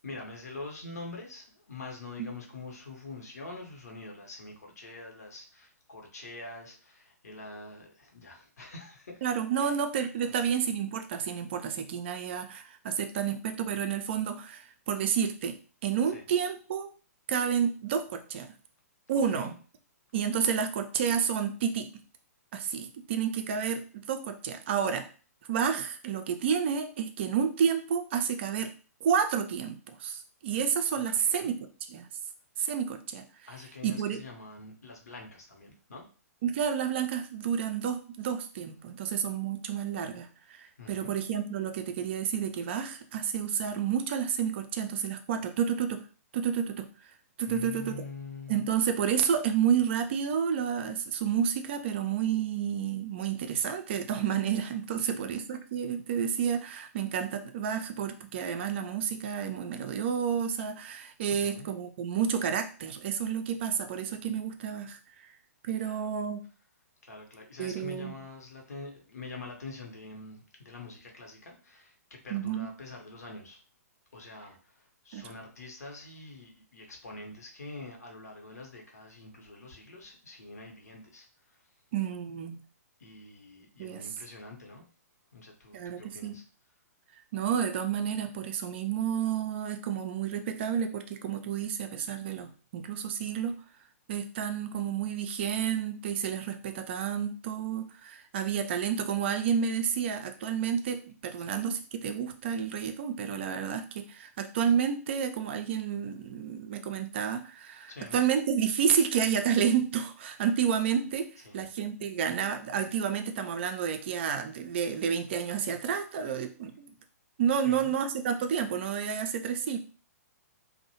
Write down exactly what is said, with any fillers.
Mira, me sé los nombres, más no digamos como su función o su sonido, las semicorcheas, las corcheas, y la... ya. Claro, no, no, pero, pero está bien si me importa, si me importa, si aquí nadie va a ser tan experto, pero en el fondo, por decirte, en Sí, un tiempo caben dos corcheas, ok, uno, y entonces las corcheas son tití, así, tienen que caber dos corcheas. Ahora, Bach lo que tiene es que en un tiempo hace caber cuatro tiempos, y esas son las ok. semicorcheas, semicorcheas. Hace que hay Y unas por, que se e- llaman las blancas también, ¿no? Claro, las blancas duran dos, dos tiempos, entonces son mucho más largas. Pero, Ujú, por ejemplo, lo que te quería decir de que Bach hace usar mucho a las semicorcheas, entonces las cuatro, tu, tu, tu, tu, tu, tu, tu, tu, tu, tu, tu, tu, tu, tu, tu. mm, Entonces, por eso es muy rápido la- su música, pero muy, muy interesante de todas maneras. Entonces, por eso es que te decía, me encanta Bach, por- porque además la música es muy melodiosa, es ujú. como con mucho carácter. Eso es lo que pasa, por eso es que me gusta Bach. Pero, Claro, claro. ¿Y sabes qué me pero, llamas la te- me llama la atención de, mm, de la música clásica? Que perdura ujú, a pesar de los años. O sea, son claro. artistas y, y exponentes que a lo largo de las décadas e incluso de los siglos siguen ahí vigentes. Mm, Y, y es muy pues, impresionante, ¿no? No sé, ¿tú, tú claro qué que sí. opinas? No, de todas maneras, por eso mismo es como muy respetable, porque como tú dices, a pesar de los incluso siglos, están como muy vigentes y se les respeta tanto. Había talento, como alguien me decía, actualmente, perdonando si es que te gusta el reggaetón, pero la verdad es que actualmente, como alguien me comentaba, Sí, actualmente es difícil que haya talento. Antiguamente sí, la gente ganaba, antiguamente estamos hablando de aquí a de, de- de veinte años hacia atrás, no, no, ujú, no hace tanto tiempo, no de hace tres sí.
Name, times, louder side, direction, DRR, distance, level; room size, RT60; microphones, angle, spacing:
voice 1, 0.0-9.3 9.6-9.8 10.3-10.6 16.1-16.2 19.1-19.6 30.9-31.6 33.5-36.0 40.8-41.1 47.5-48.7 55.0-55.3 61.4-61.7 65.8-66.1 67.0-73.6 74.1-81.6 83.0-84.8 85.3-86.4 101.4-101.5 107.9-108.2 111.4-111.7 117.6-117.9, left 3 dB, 70° left, 1 dB, 0.8 m, -45 dB
voice 2, 9.2-15.6 15.8-16.9 17.3-18.5 19.1-19.5 20.1-21.9 22.5-25.0 25.5-28.7 29.0-31.6 31.9-32.1 32.6-33.2 33.8-34.2 36.4-46.0 46.3-46.9 47.4-48.0 48.5-65.0 65.6-66.4 67.6-68.1 72.3-72.7 75.1-75.3 81.9-82.6 83.8-84.1 85.7-86.3 87.3-93.6 94.1-111.3 111.5-116.9 117.4-119.8, right 8 dB, 45° right, 7 dB, 0.4 m, -30 dB
2.6 x 2.1 x 2.8 m, 0.37 s
figure-of-eight pair, 120°, 9 cm